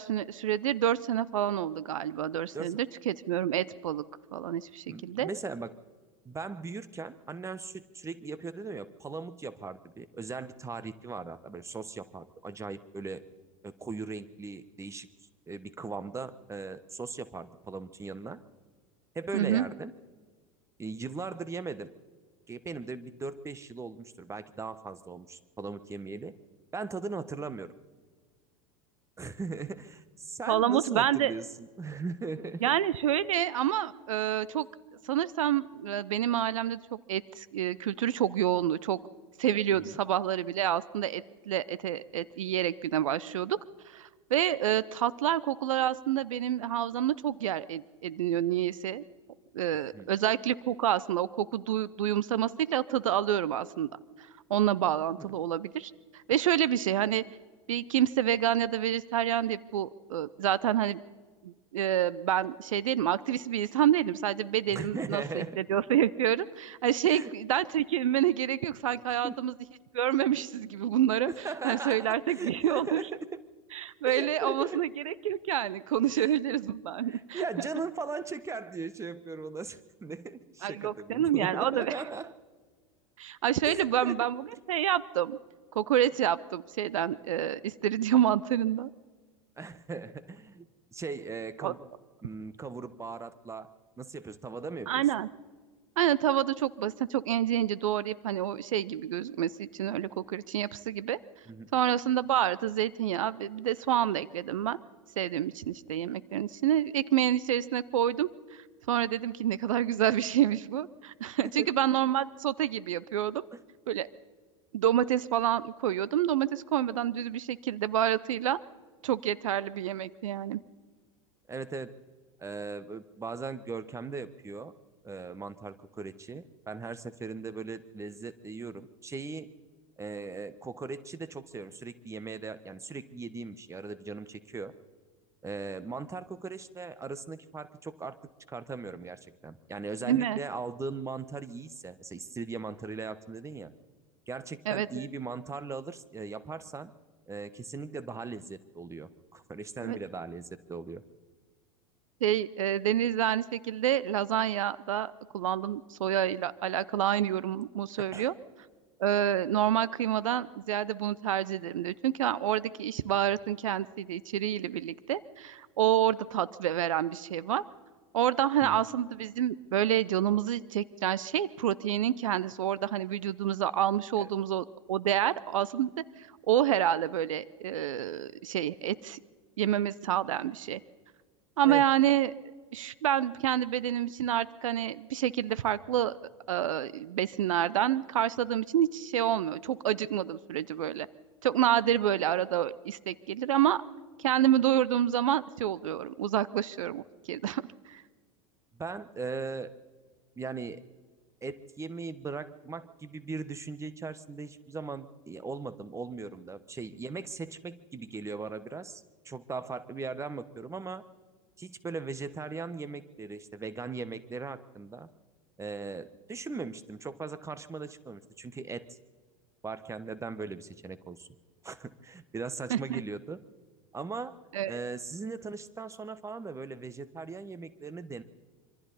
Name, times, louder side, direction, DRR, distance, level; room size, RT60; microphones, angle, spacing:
voice 1, 0.0-4.0 4.3-5.3 19.3-19.7 30.5-31.3 32.6-34.7 35.0-39.0 39.4-43.6 43.9-49.0 49.5-53.9 54.2-57.2 57.7-61.0 61.4-69.5 69.9-71.3 71.6-73.0 73.7-77.5 80.6-82.0 83.2-85.4 85.8-88.9 91.6-91.7 94.9-95.3 96.0-101.2 101.7-104.8 105.2-113.5 113.9-114.1 114.7-118.6 119.0-120.6 140.1-140.4 144.7-145.1 149.8-150.0 152.2-158.3 159.0-167.6 168.1-175.9 176.2-179.2 179.6-180.8 181.6-182.3 182.7-186.1 186.5-191.1 191.4-193.8 194.2-197.6 197.9-198.0 222.7-223.0 224.5-224.8, right 11 dB, 70° right, 18 dB, 0.7 m, -28 dB
voice 2, 4.9-5.8 6.2-13.2 13.6-15.1 15.5-18.4 19.1-19.9 20.8-21.9 22.5-26.3 26.7-27.7 29.2-32.7 39.7-40.0 49.9-50.1 55.2-55.3 64.7-65.6 67.0-67.3 69.1-69.4 71.3-73.4 74.0-74.8 76.0-76.4 77.1-82.3 83.6-84.3 89.6-90.7 90.9-91.9 92.2-93.7 94.0-95.0 101.5-101.7 111.6-111.7 113.5-113.6 121.5-122.0 122.4-124.7 125.0-129.5 130.0-134.7 135.4-138.2 138.5-143.7 144.3-146.9 147.3-151.0 158.0-158.3 168.6-168.8 174.2-174.3 181.6-181.9 198.7-199.7 200.4-200.8 201.4-211.0 211.6-215.1 215.6-218.8 219.6-221.3 221.6-223.4 223.9-224.4 224.7-228.2, right 4 dB, 15° right, 14 dB, 1.2 m, -39 dB
26.0 x 25.0 x 4.2 m, 1.5 s
figure-of-eight pair, 85°, 18 cm